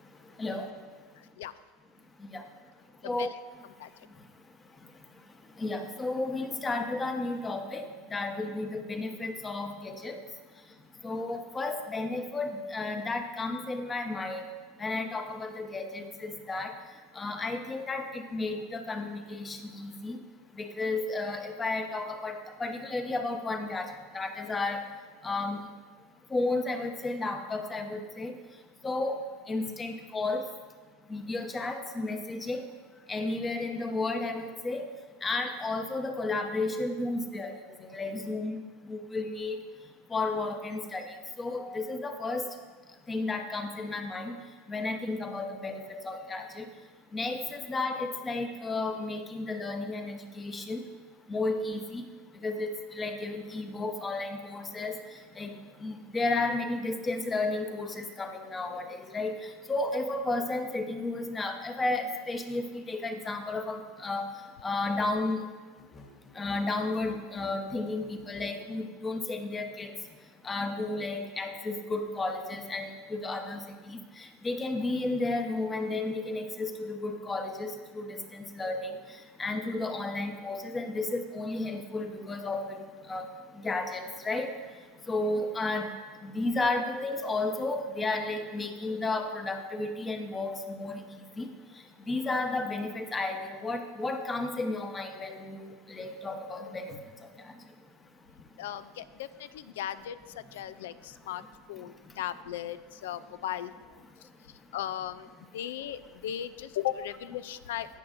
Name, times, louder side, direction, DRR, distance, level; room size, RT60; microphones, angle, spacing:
voice 1, 5.6-10.2 11.0-14.4 14.8-16.7 17.2-20.2 20.6-23.9 24.1-24.8 25.2-25.7 26.3-28.3 28.8-29.2 29.5-30.4 31.1-32.6 33.1-34.9 35.2-37.5 37.8-38.6 38.8-39.6 40.1-41.1 41.4-42.5 43.1-44.3 44.7-46.7 47.1-50.8 51.3-52.0 52.4-52.7 53.0-55.0 55.4-55.5 55.8-59.3 59.7-64.3 64.6-65.4 66.4-69.9 70.4-73.6 73.9-74.0 74.4-78.9 79.4-82.8 83.1-83.3 83.6-84.5 85.1-85.9 86.2-91.0 91.4-91.5 92.1-97.0, left 2 dB, 20° left, 5 dB, 1.0 m, -32 dB
sound 1, 65.8-68.5, left 2 dB, 40° left, 2.6 m, -52 dB
voice 2, 98.6-101.4 101.7-104.0 104.7-105.3 105.5-107.9, left 11 dB, 80° left, 15 dB, 0.4 m, -37 dB
17.5 x 6.1 x 2.6 m, 1.4 s
supercardioid pair, 115°, 0 cm